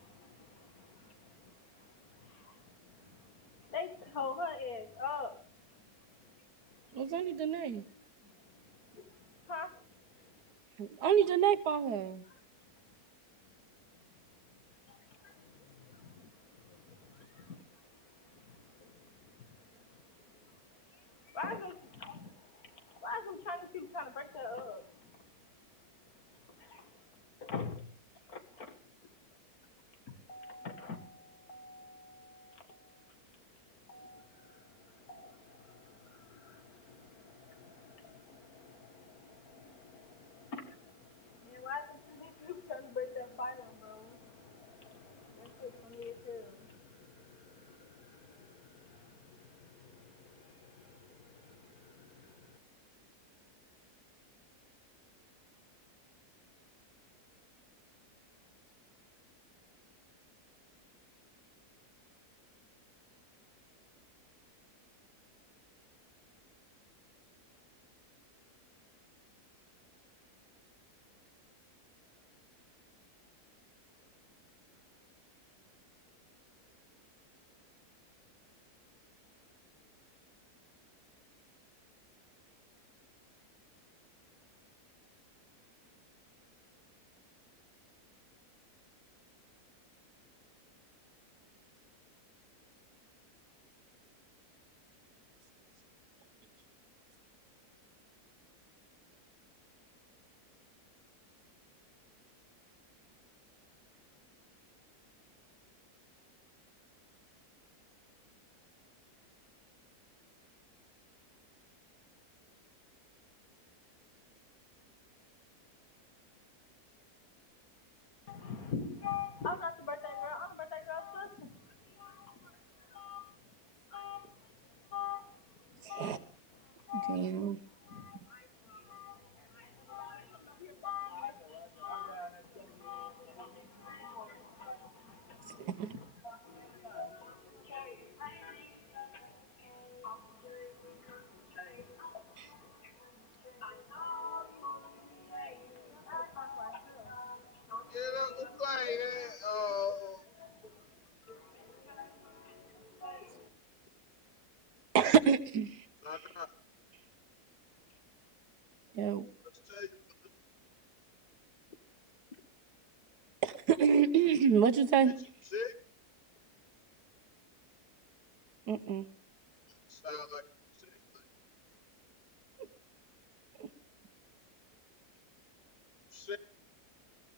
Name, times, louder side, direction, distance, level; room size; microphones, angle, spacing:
voice 1, 0.0-10.6 12.2-13.0 13.4-25.5 25.8-27.9 28.2-28.7 29.0-29.1 30.1-52.6 118.3-123.5 123.9-127.3 127.7-150.0 150.4-153.5, left 5 dB, 65° left, 2.2 m, -46 dB
voice 2, 6.9-7.8 10.8-12.2 126.0-126.2 127.1-127.6 135.6-135.9 154.9-155.7 158.9-159.3 163.4-165.1 168.7-169.0 173.6-173.7, right 7 dB, 90° right, 1.5 m, -28 dB
voice 3, 147.9-150.2 156.0-156.5 159.7-159.9 165.5-165.7 169.9-170.4 176.1-176.4, left 5 dB, 40° left, 0.6 m, -37 dB
21.5 x 15.0 x 3.5 m
omnidirectional pair, 1.7 m